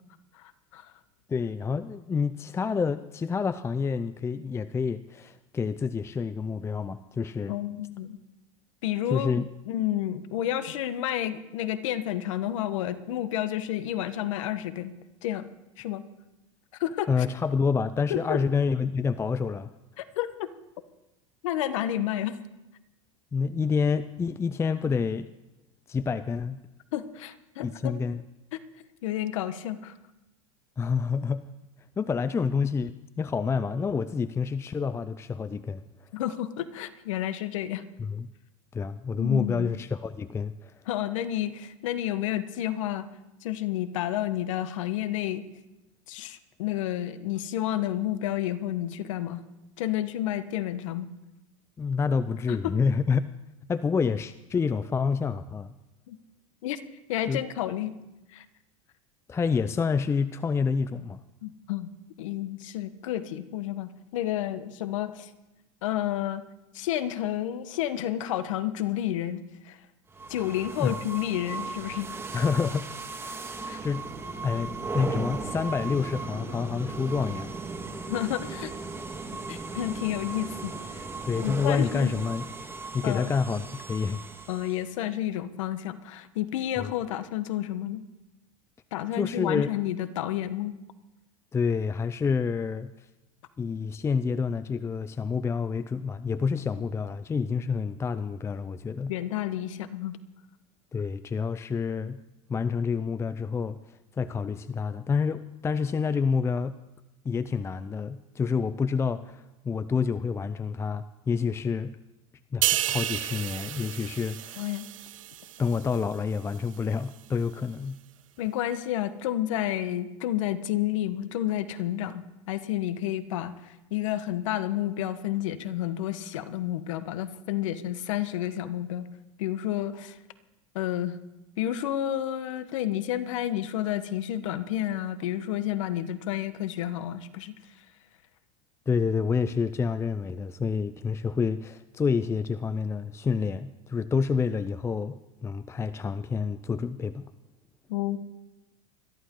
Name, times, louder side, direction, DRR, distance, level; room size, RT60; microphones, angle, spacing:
voice 1, 0.3-0.9 7.5-8.2 8.8-9.3 9.7-14.9 15.2-15.5 15.8-16.0 16.8-17.2 18.1-18.4 20.0-20.5 21.4-22.4 26.9-27.9 28.5-28.6 29.0-30.0 36.1-37.8 39.2-39.7 40.9-43.0 43.4-45.4 46.1-49.4 49.8-51.1 52.5-52.6 56.1-56.2 56.6-56.8 57.1-57.9 58.3-58.4 61.4-61.9 62.2-65.3 65.8-66.4 66.7-69.8 70.3-72.1 73.7-73.8 78.1-78.7 79.5-81.0 81.4-82.1 83.0-83.3 84.5-88.0 88.9-90.7 99.1-100.2 114.6-114.9 118.4-129.1 129.4-130.2 130.7-131.2 131.6-137.5 147.9-148.2, left 12 dB, 75° left, 12 dB, 1.2 m, -30 dB
voice 2, 1.3-7.5 9.1-9.5 17.1-19.7 23.3-25.3 25.9-26.6 27.6-28.2 30.8-31.4 32.0-35.8 38.0-38.3 38.7-40.7 51.8-53.3 53.7-55.7 57.3-57.4 59.3-61.2 70.8-71.0 72.3-72.9 73.2-73.5 73.8-74.1 74.4-77.5 81.3-82.5 82.9-84.2 86.8-86.9 89.1-89.7 91.5-92.9 93.6-99.1 100.9-102.2 102.5-103.8 104.2-106.8 107.2-112.0 112.5-114.6 115.6-118.0 138.9-147.3, left 5 dB, 15° left, 14 dB, 0.5 m, -28 dB
sound 1, 70.1-84.9, right 3 dB, 15° right, 1.6 m, -37 dB
sound 2, 112.6-116.1 116.5-116.8, right 13 dB, 85° right, 0.7 m, -31 dB
21.5 x 14.0 x 3.8 m, 0.98 s
supercardioid pair, 110°, 16 cm